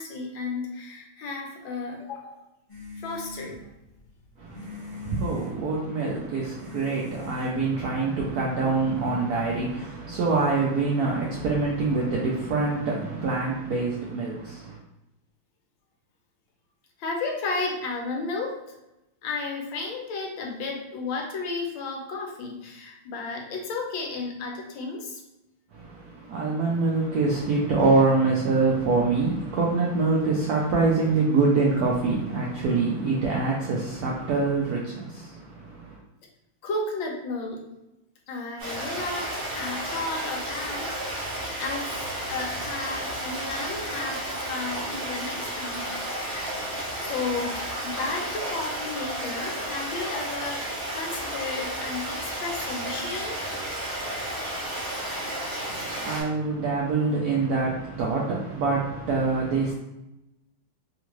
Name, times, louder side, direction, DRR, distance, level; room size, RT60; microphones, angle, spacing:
voice 1, 0.0-2.4 3.0-3.7 17.0-18.7 19.2-25.2 36.6-37.6 38.3-41.2 41.6-46.3 47.0-53.4, left 3 dB, 80° left, 1 dB, 1.4 m, -33 dB
sound 1, 2.7-8.1, left 2 dB, 25° left, 0.7 m, -43 dB
voice 2, 4.4-14.8 25.7-36.0 55.6-59.7, right 3 dB, 80° right, -3 dB, 0.8 m, -25 dB
Stream, 38.6-56.2, right 1 dB, 35° right, 1.1 m, -32 dB
3.6 x 2.4 x 3.0 m, 0.91 s
omnidirectional pair, 2.2 m